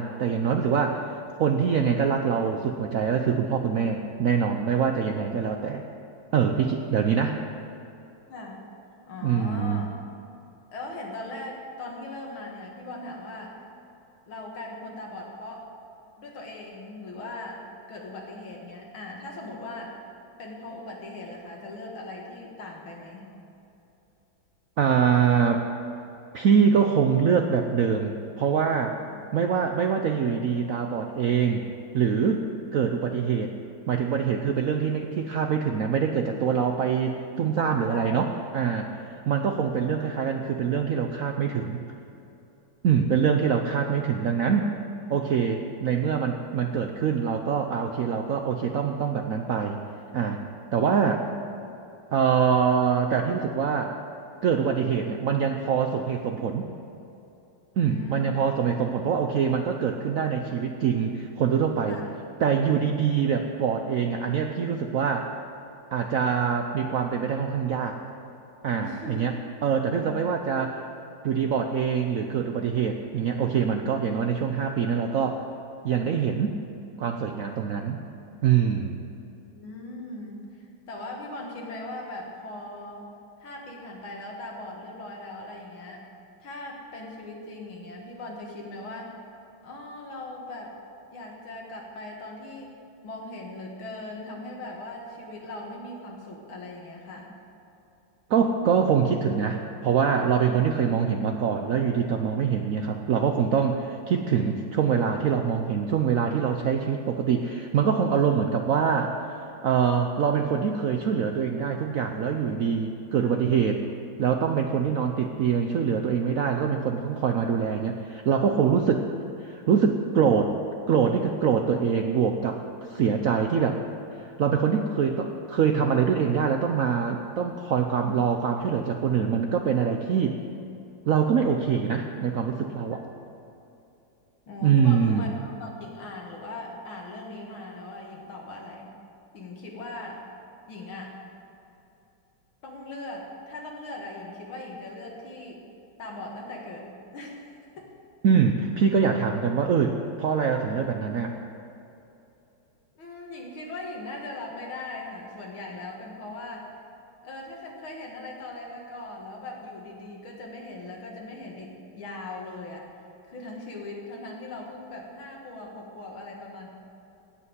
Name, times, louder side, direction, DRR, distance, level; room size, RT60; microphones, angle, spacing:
voice 1, 0.0-5.8 6.3-7.4 9.2-9.8 24.8-25.7 26.3-29.0 29.3-31.6 31.9-33.5 33.9-41.8 42.8-44.7 45.1-49.8 50.1-50.4 50.7-51.2 52.1-54.0 54.4-56.7 57.8-62.0 62.4-65.3 65.9-68.0 68.6-69.3 69.6-70.8 71.2-75.4 75.8-76.6 77.0-78.0 78.4-79.0 98.3-113.8 114.2-119.1 119.4-120.6 120.9-123.8 124.2-130.4 131.1-133.0 134.6-135.3 148.2-151.3, right 7 dB, 75° right, 5 dB, 0.7 m, -24 dB
voice 2, 8.3-8.6 9.1-10.0 10.7-13.6 14.3-15.7 16.2-17.6 17.9-20.0 20.4-23.3 29.1-29.8 37.6-38.2 38.5-38.6 57.8-58.7 61.9-62.1 68.8-69.3 69.9-70.3 79.4-83.1 83.4-86.1 86.4-89.1 89.6-90.8 91.1-92.7 93.0-97.3 113.1-113.4 134.5-138.9 139.3-140.3 140.7-141.2 142.6-145.6 146.0-147.9 150.8-150.9 153.0-156.8 157.2-162.9 163.3-166.7, left 2 dB, 90° left, -1 dB, 2.6 m, -39 dB
17.0 x 5.7 x 8.0 m, 2.9 s
omnidirectional pair, 2.1 m